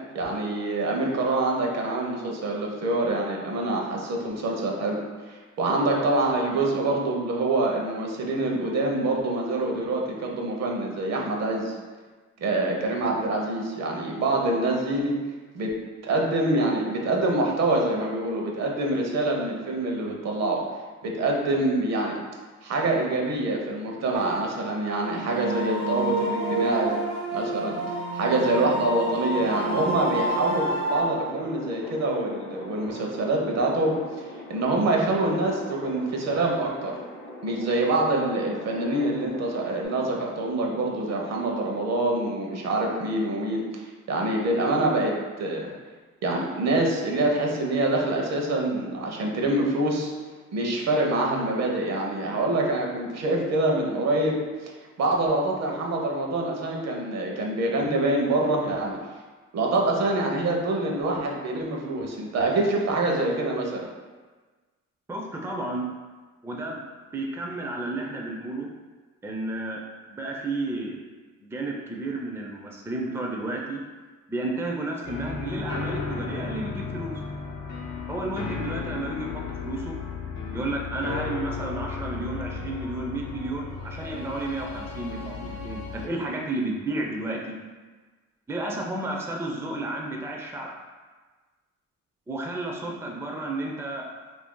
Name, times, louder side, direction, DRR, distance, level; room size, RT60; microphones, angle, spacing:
voice 1, 0.1-5.0 5.3-11.7 12.4-15.2 15.5-15.7 16.0-20.6 21.0-22.2 22.6-26.9 27.3-34.0 34.5-36.9 37.4-45.7 46.2-50.1 50.5-54.4 54.6-54.7 55.0-59.0 59.5-63.9, right 2 dB, 60° right, 0 dB, 0.7 m, -25 dB
sound 1, 24.1-31.0, right 2 dB, 90° right, 0.7 m, -29 dB
sound 2, 29.6-39.9, left 1 dB, 55° left, 0.9 m, -42 dB
voice 2, 65.1-65.9 66.4-66.8 67.1-68.7 69.2-71.0 71.4-73.8 74.3-77.2 78.1-80.0 80.5-87.6 88.5-90.7 92.3-94.1, right 2 dB, 10° right, 0 dB, 0.4 m, -32 dB
sound 3, 75.0-86.1, left 5 dB, 85° left, 0.6 m, -34 dB
2.7 x 2.6 x 3.6 m, 1.3 s
cardioid pair, 90°, 30 cm